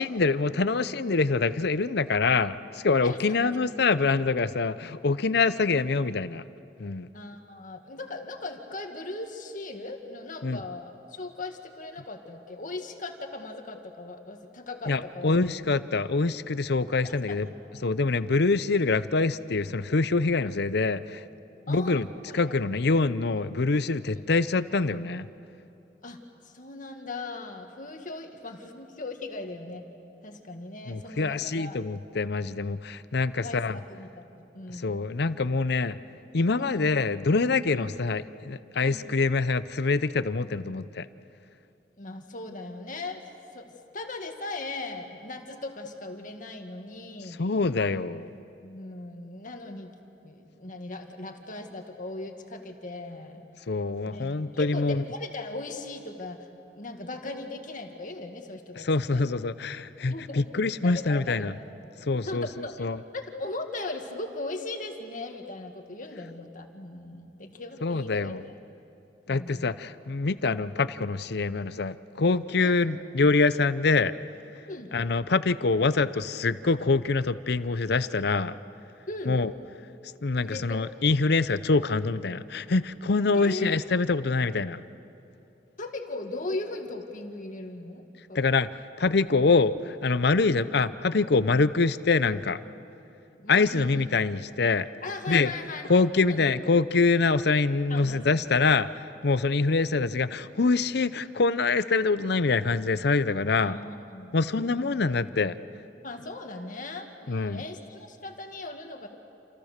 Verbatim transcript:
んでる、もう楽しんでる人たくさんいるんだから、しかもあれ沖縄のさ、ブランドがさ、沖縄詐欺やめようみたいな。うん。ああ、なんか、なんか一回ブルーシールのなんうん。か紹介してくれなかったっけ？美味しかったかまずかったかが、高かいや、ったか美味し忘れた。かった。美味しくて紹介したんだけど、美味しかった。そう、でもね、ブルーシールがラクトアイスっていうその風評被害のせいで、僕のあ近くのね、イオンのブルーシール撤退しちゃったんだよね。あ、あ、そうなんだ。風評、まあ風評被害だよね。確かにね、もうそうなっ悔しいとたら思って、マジでもう、なんかさ、返せなくなった。うん。そう、なんかもうね、今までどれだけのさ、アイスクリーム屋さんが潰れてきたと思ってるのと思って。まあそうだよね。そただでさえ夏とかしか売れないのに、そうだよ。うん、なのに何ラ、ラクトアイスだとか追い打ちかけて、そう、ね、本当にもう、結構でも食べたら美味しいとか、なんかバカにできないとか言うんだよね、そういう人たそうちって。そうそうそう。びっくりしまし食べたら、たみたいな。そうそうそうそう。なんか思ったよりすごく美味しいですねみたいなこと言うんだよ、また。うん、で気をつけそうだよ。だってさ、見たあのパピコの シーエム のさ、高級料理屋さんで、うん、あのパピコをわざとすっごい高級なトッピングをして出したら、うん、もう、なんかそのインフルエンサーが超感動みたいな。え、こんな美味しいアイス食べたことないみたいな。パピコをどういうふうにトッピング入れるの？パだから、パピコを、あの丸いじゃん、あ、パピコを丸くして、なんか、アイスの実みたいにして、あ、はいはいで、はい高級みたい、高級なお皿に乗せて出したら、もうそのインフルエンサーたちが、美味しい、こんなアイス食べたことないみたいな感じで騒いでたから、もうそんなもんなんだって。まあそうだね。うん。うん。演出の仕方によるのが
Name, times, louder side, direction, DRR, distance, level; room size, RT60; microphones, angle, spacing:
voice 1, 0.0-6.4 6.8-7.1 10.4-10.6 14.9-17.5 17.8-21.2 21.7-22.1 22.3-25.3 30.9-33.8 34.7-36.0 36.3-41.1 47.2-48.3 53.7-55.0 58.7-61.5 62.0-63.0 67.8-68.4 69.3-74.1 74.9-78.5 79.3-79.5 80.2-84.8 88.3-88.7 89.0-92.6 93.5-94.9 95.3-95.5 95.9-103.8 104.3-105.5 107.3-107.6, left 3 dB, 65° left, 14 dB, 0.7 m, -25 dB
voice 2, 7.1-15.3 17.0-17.8 21.7-22.5 24.1-24.3 26.0-29.8 30.2-31.8 33.4-34.9 36.6-36.9 37.8-37.9 38.8-39.1 42.0-43.2 43.5-47.4 48.6-49.9 50.2-53.4 54.0-56.5 56.7-59.2 60.1-60.5 60.8-61.4 62.1-62.8 63.1-68.4 69.3-69.8 72.6-72.8 74.7-74.9 79.1-79.4 80.4-80.8 83.3-83.8 85.8-88.4 90.4-90.6 93.4-94.0 95.0-96.5 97.9-98.5 103.6-105.2 106.0-109.1, left 2 dB, 50° left, 4 dB, 2.0 m, -39 dB
28.5 x 28.5 x 6.7 m, 2.8 s
head